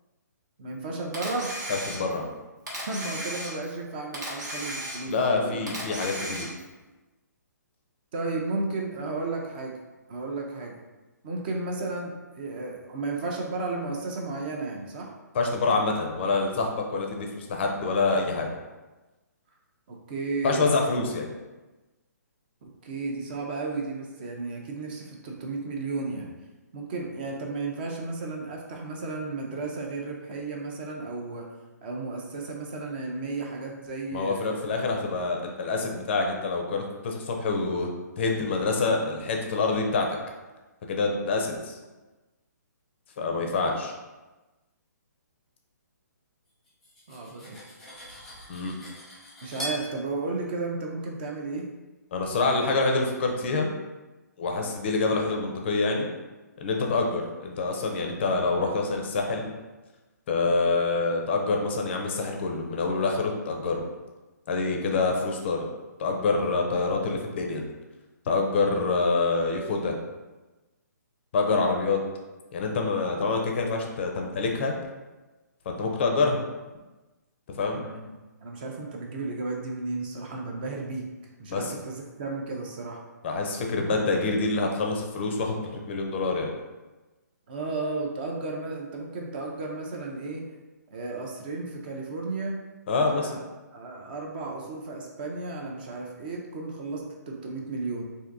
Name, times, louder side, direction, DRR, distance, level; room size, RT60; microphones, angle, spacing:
voice 1, 0.6-1.5 2.9-5.6 8.1-9.8 10.1-10.8 11.2-15.1 19.9-20.7 22.6-26.3 26.7-31.5 31.8-34.6 47.1-47.6 49.4-51.7 77.7-78.0 78.4-81.1 81.4-83.0 87.5-90.5 90.9-92.6 93.0-93.4 93.7-98.1, right 3 dB, 30° right, 0 dB, 0.4 m, -33 dB
Camera, 1.1-2.3 2.7-3.8 4.1-5.3 5.7-6.7, right 1 dB, 75° right, 1.3 m, -35 dB
voice 2, 1.7-2.2 5.1-6.5 15.3-18.5 20.4-21.3 34.1-37.9 38.2-40.1 40.9-41.8 43.2-43.9 48.5-48.8 52.1-53.7 54.4-56.1 56.6-59.5 60.3-63.8 64.5-65.7 66.0-67.6 68.3-70.0 71.3-72.0 72.5-74.7 75.7-76.4 77.5-77.8 81.5-81.7 83.2-86.5 92.9-93.3, left 3 dB, 40° left, 2 dB, 0.4 m, -26 dB
Cutlery silverware, 46.6-49.8, left 1 dB, 5° left, 0.7 m, -40 dB
3.5 x 2.6 x 2.5 m, 1.2 s
hypercardioid pair, 155°, 10 cm